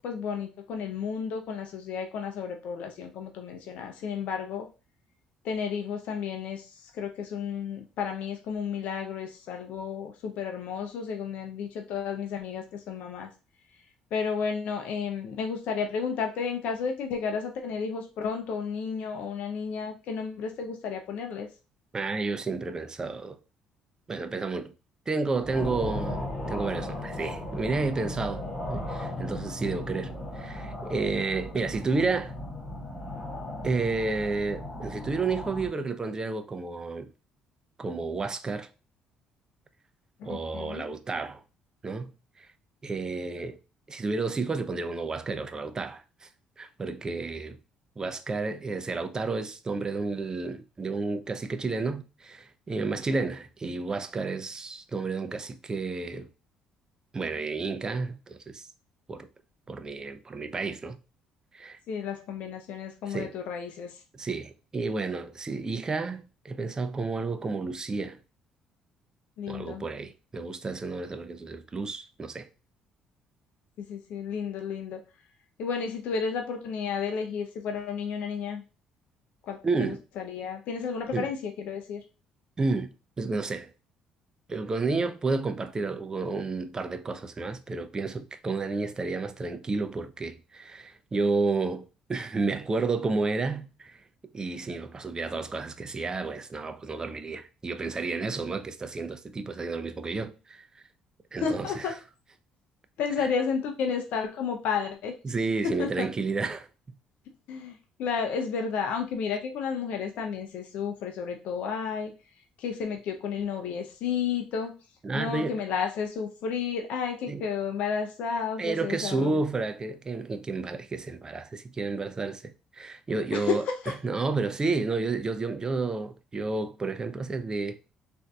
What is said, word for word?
pues bonito con el mundo, con la sociedad y con la sobrepoblación, como tú mencionabas. Sin embargo, tener hijos también es, creo que es un, para mí es como un milagro, es algo súper hermoso, según me han dicho todas mis amigas que son mamás. Pero bueno, eh, me gustaría preguntarte, en caso de que llegaras a tener hijos pronto, un niño o una niña, ¿qué nombres te gustaría ponerles? Ah, yo siempre he pensado, bueno, pensamos, tengo, tengo, tengo varios nombres, sí, mira, he pensado, entonces sí debo querer. Eh, mira, si tuviera, eh, si tuviera un hijo, yo creo que le pondría algo como, como Huáscar o Ok. Lautaro, ¿no? Eh, si tuviera dos hijos, le pondría uno Huáscar y otro Lautaro, porque Huáscar, ese Lautaro es nombre de un, de un cacique chileno, y mi mamá es chilena, y Huáscar es nombre de un cacique, bueno, inca, entonces, por, por mi, por mi país, ¿no? Sí, las combinaciones como de Sí, tus raíces. sí, y bueno, sí, hija, he pensado como algo como Lucía, o algo Lindo. por ahí, me gusta ese nombre, porque es Luz, no sé. Sí, sí, sí, lindo, lindo. Y bueno, y si tuvieras la oportunidad de elegir si fuera un niño o una niña, ¿cuál te Mm, gustaría? ¿Tienes alguna mm, preferencia, quiero decir? mm, es que no sé. Pero con un niño puedo compartir algo- un par de cosas más, pero pienso que con una niña estaría más tranquilo porque yo me acuerdo cómo era y si mi papá supiera todas las cosas que hacía, pues no, pues no dormiría. Y yo pensaría en eso, ¿no? Que está haciendo este tipo, está haciendo lo mismo que yo. Entonces, Pensarías en tu bienestar como padre. sí, sí, mi tranquilidad. Claro, es verdad, aunque mira que con las mujeres también se sufre, sobre todo, ay, que se metió con el noviecito, Ah, no, que pero, me la hace sufrir, ay, que quedó embarazada, o sea, pero se que desarrolla. sufra, que, que, que, que embara- que se embarace si quiere embarazarse. Yo, yo, no, pero sí, no, yo, yo, yo, yo, yo, por ejemplo, hace de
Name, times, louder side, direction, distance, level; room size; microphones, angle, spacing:
voice 1, 0.0-4.7 5.4-13.3 14.1-21.5 40.2-40.9 61.9-64.0 69.4-69.8 73.8-75.0 75.6-78.6 79.5-82.0 101.4-102.0 103.0-105.1 105.6-105.9 107.5-112.1 112.6-114.7 115.1-119.4 123.3-123.9, left 6 dB, 70° left, 0.5 m, -32 dB
voice 2, 21.9-23.4 24.1-24.7 25.1-28.4 28.7-32.3 33.6-37.1 37.8-38.7 40.2-41.4 41.8-42.1 42.4-42.5 42.8-43.6 43.9-46.3 46.6-47.6 48.0-56.3 57.1-58.7 59.1-59.3 59.7-61.0 61.5-61.8 63.1-63.3 64.2-68.2 69.5-72.5 79.6-80.0 81.1-81.3 82.6-82.9 83.2-83.7 84.5-94.0 94.3-100.6 101.3-101.8 105.2-106.7 115.0-115.6 117.3-117.4 118.6-127.8, right 3 dB, 30° right, 0.5 m, -31 dB
sound 1, 25.4-35.7, left 1 dB, 50° left, 1.9 m, -36 dB
3.8 x 2.6 x 2.3 m
supercardioid pair, 65°, 2 cm